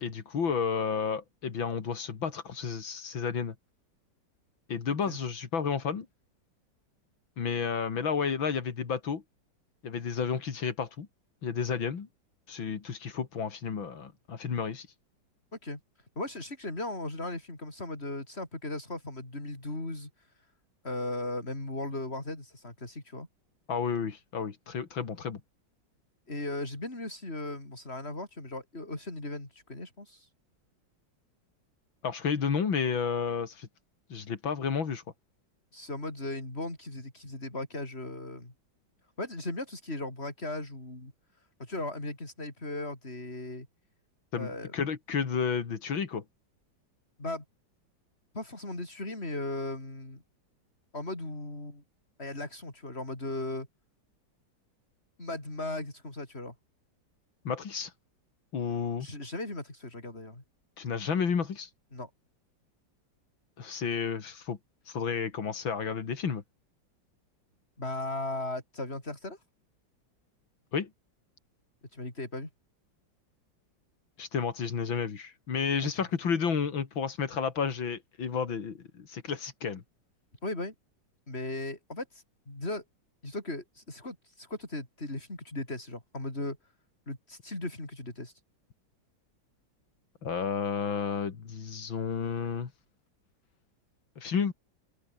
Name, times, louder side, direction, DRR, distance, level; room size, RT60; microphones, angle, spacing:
voice 1, 0.0-3.5 4.7-6.1 7.4-9.2 9.8-11.1 11.4-12.1 12.5-14.9 23.7-25.4 32.0-33.7 34.1-35.0 44.3-46.2 57.4-57.9 58.5-59.1 60.8-61.7 63.6-64.6 64.9-66.4 70.7-70.9 74.2-79.8 90.2-92.7 94.2-94.5, left 6 dB, 80° left, 3.0 m, -31 dB
voice 2, 16.2-20.5 20.8-23.3 26.3-30.3 35.7-38.5 39.2-41.1 41.6-43.7 44.3-44.7 47.2-47.4 48.3-50.2 50.9-51.8 52.2-53.7 55.2-56.5 59.0-60.4 61.9-62.1 67.8-69.4 71.9-72.5 75.8-76.0 80.4-80.7 81.3-82.8 83.2-86.6 87.1-88.4, left 2 dB, 30° left, 6.1 m, -37 dB
open air
omnidirectional pair, 2.1 m